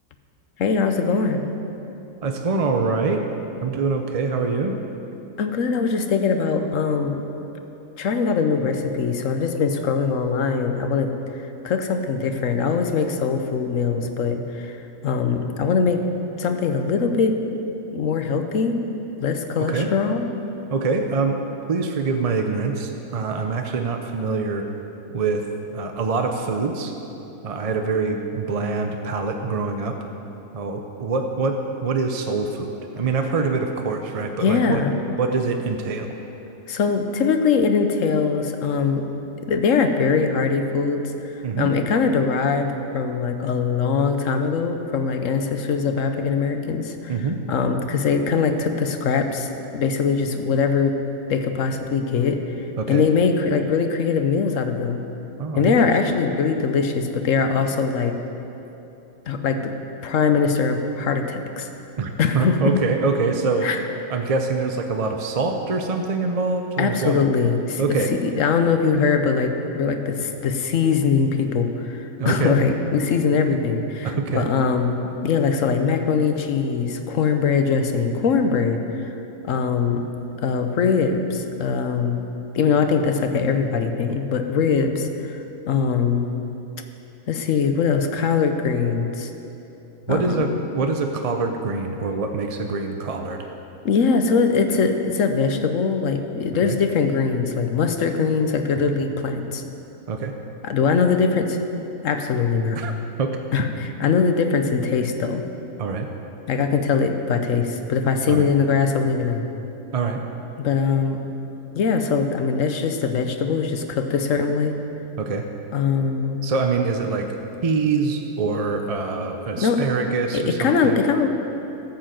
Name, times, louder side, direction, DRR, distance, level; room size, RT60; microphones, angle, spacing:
voice 1, 0.6-1.4 5.4-7.2 8.0-11.1 11.6-14.8 15.0-16.0 16.4-17.6 17.9-20.3 34.4-35.0 36.7-39.0 39.5-42.7 42.9-47.2 47.5-51.0 51.3-52.4 52.9-55.0 55.5-58.1 59.3-59.7 60.0-61.7 62.2-62.8 63.6-63.8 66.8-79.0 79.4-80.0 80.4-82.2 82.5-85.4 85.7-86.3 87.3-89.3 90.1-90.7 93.8-99.6 100.6-101.6 102.0-102.8 103.5-105.4 106.5-109.4 110.6-111.2 111.7-114.7 115.7-116.4 119.6-119.8 120.3-121.3, left 5 dB, 70° left, 6 dB, 1.2 m, -22 dB
voice 2, 2.2-3.2 3.6-4.7 19.6-19.9 20.7-21.4 21.7-24.6 25.1-25.4 25.7-26.9 27.4-30.0 30.5-34.8 35.2-36.1 41.4-41.7 47.1-47.4 52.8-53.1 55.4-55.7 62.0-63.7 64.1-67.2 67.8-68.1 72.2-72.6 74.0-74.5 90.1-93.5 96.6-96.8 98.7-98.8 100.1-100.3 102.7-102.9 103.2-103.4 105.8-106.1 108.3-108.5 109.9-110.2 115.2-115.4 116.4-117.3 117.6-121.0, right 4 dB, 45° right, 4 dB, 0.5 m, -24 dB
13.0 x 6.7 x 7.6 m, 3.0 s
omnidirectional pair, 1.4 m